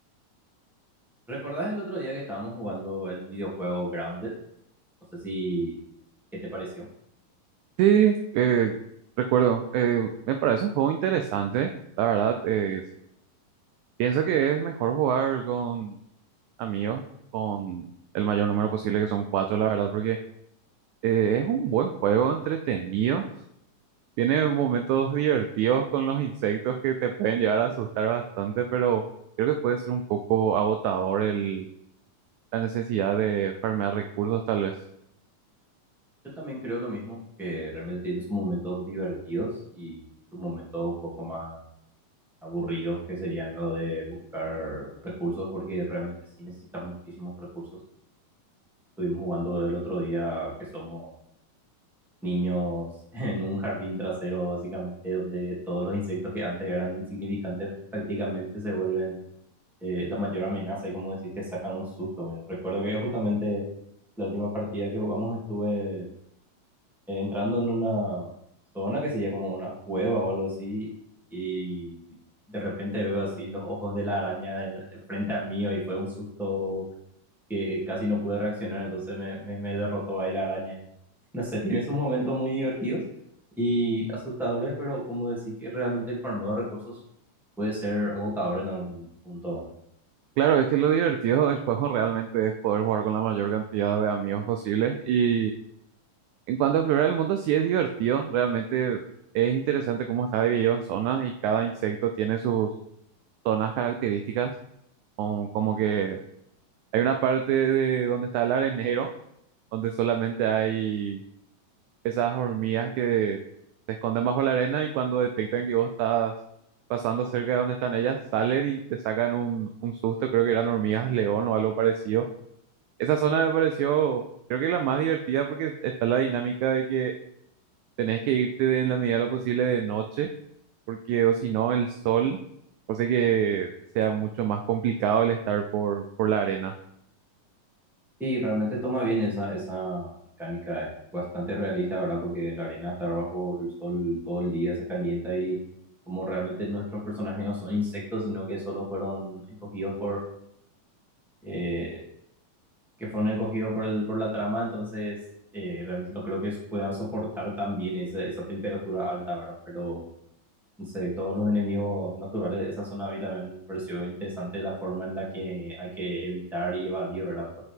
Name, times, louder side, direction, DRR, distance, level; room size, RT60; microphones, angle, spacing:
voice 1, 1.3-4.3 5.2-5.7 6.5-6.8 36.4-39.5 39.7-41.6 42.4-47.3 49.0-51.1 52.2-59.1 59.8-63.6 64.2-66.0 67.1-68.3 68.7-70.9 71.3-72.0 72.5-76.1 76.4-76.8 77.5-80.8 81.3-83.0 83.6-86.9 87.6-89.6 138.2-140.1 140.4-140.9 141.1-145.6 146.1-149.4 149.7-150.2 151.4-151.9 153.0-155.1 155.5-160.0 160.9-167.5, right 1 dB, ahead, -6 dB, 1.9 m, -30 dB
voice 2, 7.8-8.7 9.3-11.7 12.0-12.8 14.0-16.0 16.6-17.0 17.3-17.9 18.1-20.2 21.0-23.2 24.2-29.0 29.4-31.6 32.5-34.7 90.4-95.5 96.5-99.0 99.3-102.7 103.4-104.5 105.2-106.2 106.9-109.1 109.7-111.2 112.0-113.4 113.9-116.3 116.9-122.3 123.0-124.2 124.5-127.1 128.0-130.3 130.9-132.4 132.9-133.7 133.9-136.7, right 9 dB, 85° right, 6 dB, 1.7 m, -25 dB
7.4 x 6.4 x 3.6 m, 0.74 s
omnidirectional pair, 4.0 m